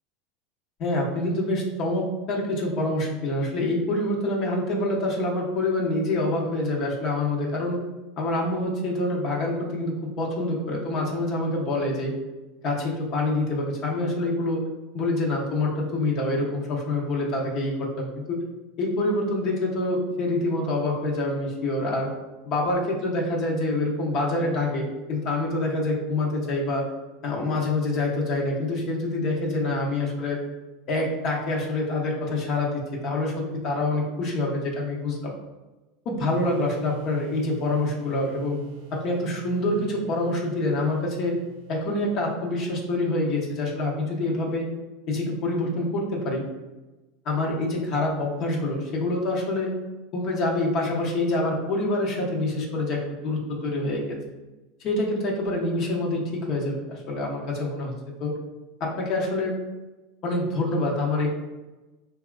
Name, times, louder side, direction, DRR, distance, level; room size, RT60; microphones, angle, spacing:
voice 1, 0.8-7.8 8.2-12.1 12.6-14.6 14.9-18.4 18.8-22.1 22.4-26.8 27.2-30.4 30.9-35.3 36.0-38.6 38.9-41.3 41.7-44.7 45.1-46.4 47.2-49.7 50.1-54.2 54.8-57.9 58.2-58.3 58.8-59.5 60.2-61.3, left 2 dB, 50° left, -2 dB, 0.6 m, -26 dB
sound 1, 36.2-43.0, right 11 dB, 80° right, 0.5 m, -44 dB
2.7 x 2.3 x 2.3 m, 1.1 s
hypercardioid pair, 100°, 0 cm